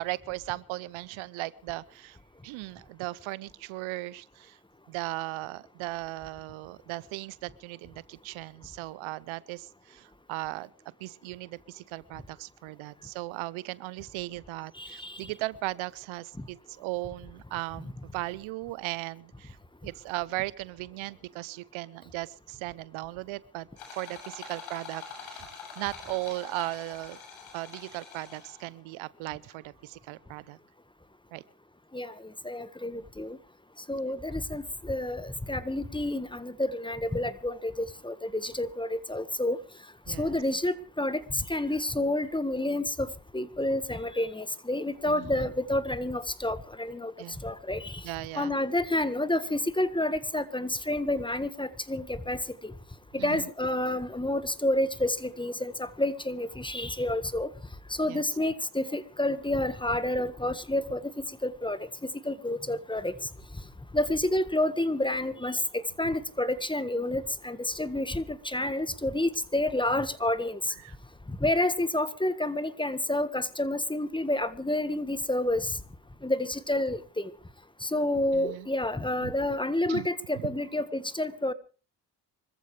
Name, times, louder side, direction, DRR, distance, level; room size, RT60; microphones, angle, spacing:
voice 1, 0.0-2.2 2.4-4.6 4.9-10.7 11.0-19.6 19.8-25.5 25.8-27.2 27.5-30.6 31.3-31.4 40.1-40.4 45.1-45.5 47.2-47.4 48.0-48.5 53.2-53.5 58.1-58.2 66.4-66.5 70.8-70.9 78.3-78.7 79.2-79.3 79.9-80.1 80.4-80.5, right 19 dB, 90° right, 20 dB, 0.7 m, -37 dB
voice 2, 14.7-15.3 31.9-33.4 33.9-39.6 40.1-48.0 48.3-52.7 53.1-57.5 57.9-61.0 61.4-63.1 63.9-70.7 71.3-75.8 76.2-77.3 77.8-81.5, left 1 dB, 10° left, 14 dB, 1.5 m, -29 dB
sound 1, 23.8-28.7, left 5 dB, 80° left, 7.4 m, -45 dB
25.5 x 14.5 x 3.3 m, 0.36 s
supercardioid pair, 60°, 46 cm